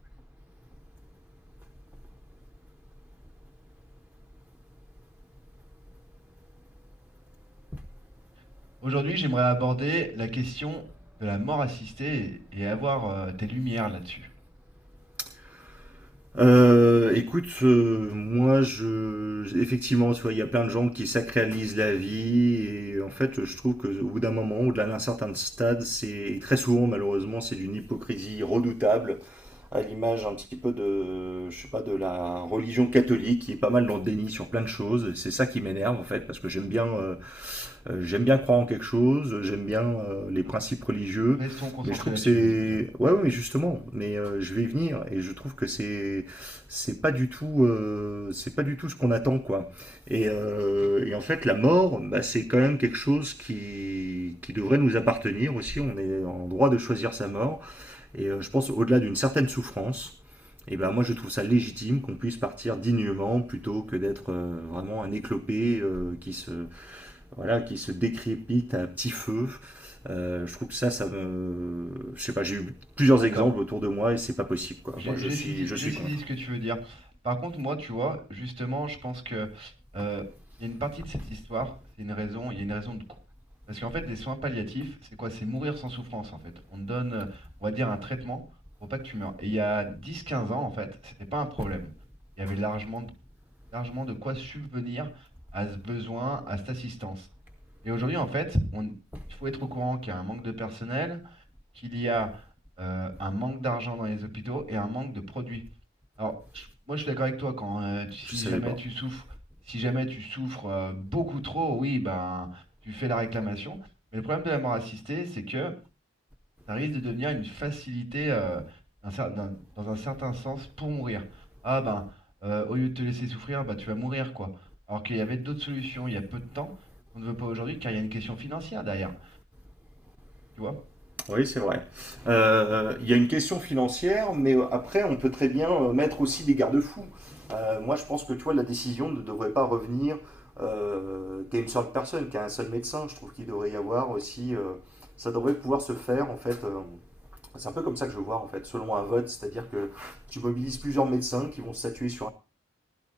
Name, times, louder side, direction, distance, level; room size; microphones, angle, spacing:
voice 1, 8.8-10.8 11.2-14.3 41.4-42.5 73.2-73.4 75.0-80.2 80.6-81.7 82.0-83.0 83.7-86.4 86.7-88.4 88.8-91.9 92.4-93.1 93.7-95.2 95.5-97.3 97.8-98.9 99.4-101.2 101.7-102.4 102.8-105.6 106.2-109.2 109.7-113.8 114.1-115.7 116.7-118.8 119.0-121.2 121.6-122.0 122.4-124.5 124.9-126.7 127.1-129.3 130.6-130.7, right 1 dB, 30° right, 3.0 m, -31 dB
voice 2, 15.2-15.9 16.3-76.2 91.6-91.7 92.5-92.6 99.1-99.2 108.2-108.8 131.2-147.0 147.5-152.3, right 1 dB, 10° right, 0.7 m, -27 dB
19.5 x 12.5 x 2.8 m
head